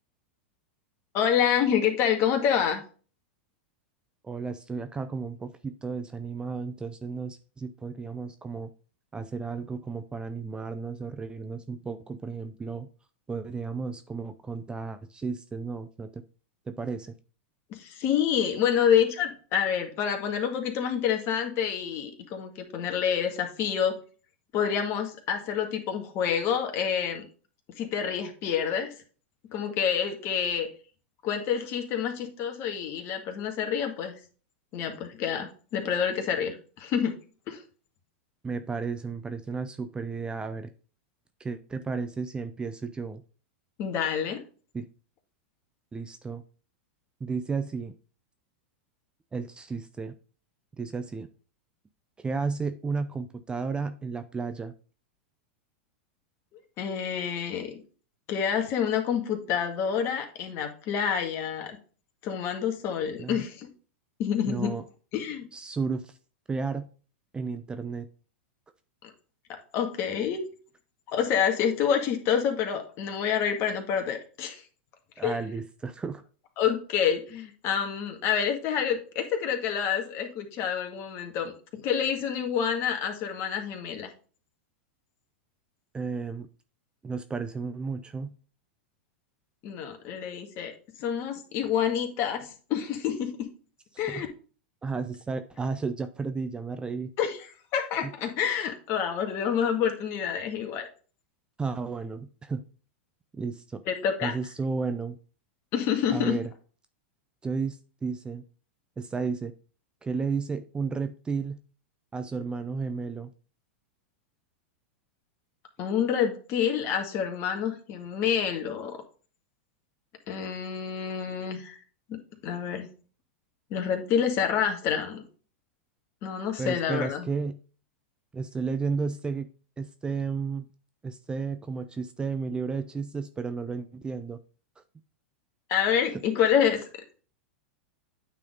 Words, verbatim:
Hola Ángel, ¿qué tal? ¿Cómo te va? Hola, estoy acá como un poquito desanimado, entonces no sé si podríamos como hacer algo como para animarnos o reírnos un poco. Por ejemplo, podríamos como contar chistes, ¿no? ¿No te, te parece? Sí, bueno, de hecho, a ver, para ponerlo un poquito más interesante y, y como que ponerle desafío, podríamos hacerlo tipo un juego. Eh, si te ríes, pierdes. Como que el que cuente el chiste más chistoso y, y la persona se ría, pues ya, pues queda depredador el que se ríe. Me parece, me parece una súper idea. A ver, ¿qué te parece si empiezo yo? Dale. Sí, listo. Dice así, el chiste. Dice así, ¿qué hace una computadora en la playa? Eh, ¿qué hace una computadora en la playa tomando sol? ¿No? No, surfear en internet. Ok. O sea, sí estuvo chistoso, pero no me voy a reír para no perder. Ah, listo. Ok. Am, a ver, este es algo, este creo que lo has escuchado en algún momento. ¿Qué le hizo una iguana a su hermana gemela? Em, nos parecemos mucho. No, le dice, somos iguanitas. Ah, sí está- ah, yo ya perdí, ya me reí. Vamos, tenemos más oportunidades igual. Ah, bueno, listo. Te toca. Ese estuvo bueno. A ver, Joyce dice, esta dice, ¿qué le dice un reptil a su hermano gemelo? Un reptil a su hermano gemelo. Eh, a ver, los reptiles se arrastran. No, no Pero sé, la espera, es verdad. que estoy leyendo este, este, mm, este como chiste de mi libro de chistes, pero no lo entiendo. A ver, ¿y cuál es?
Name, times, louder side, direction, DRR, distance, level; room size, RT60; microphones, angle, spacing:
voice 1, 1.1-2.8 17.7-23.9 24.5-27.2 27.8-29.0 29.5-30.7 31.2-34.1 34.7-37.1 37.5-37.6 43.8-44.4 56.8-57.8 58.3-61.8 62.2-63.7 64.2-64.7 65.1-65.5 69.7-70.4 71.1-74.6 75.2-75.4 76.6-84.1 89.6-90.7 91.0-93.5 94.0-94.3 97.2-97.5 97.7-100.9 103.9-104.3 105.7-106.4 115.8-119.0 120.3-121.8 122.1-122.9 123.7-125.2 126.2-127.3 135.7-136.9, left 8 dB, 45° left, 4 dB, 1.9 m, -28 dB
voice 2, 4.2-8.7 9.1-12.9 13.3-16.2 16.7-17.1 38.4-40.7 41.4-43.2 44.7-44.9 45.9-46.4 47.2-47.9 49.3-50.1 50.8-51.3 52.2-54.7 63.2-63.4 64.5-64.8 65.5-66.1 66.5-66.9 67.3-68.1 75.2-76.2 85.9-86.5 87.0-88.3 93.9-94.2 94.8-97.1 98.0-98.1 101.6-102.6 103.3-103.8 104.2-105.2 106.1-106.5 107.4-108.4 109.0-109.5 110.0-111.6 112.1-113.3 126.6-127.6 128.3-129.5 129.8-130.7 131.0-134.4, right 4 dB, 15° right, 10 dB, 0.5 m, -33 dB
9.0 x 4.1 x 3.9 m, 0.38 s
hypercardioid pair, 115°, 6 cm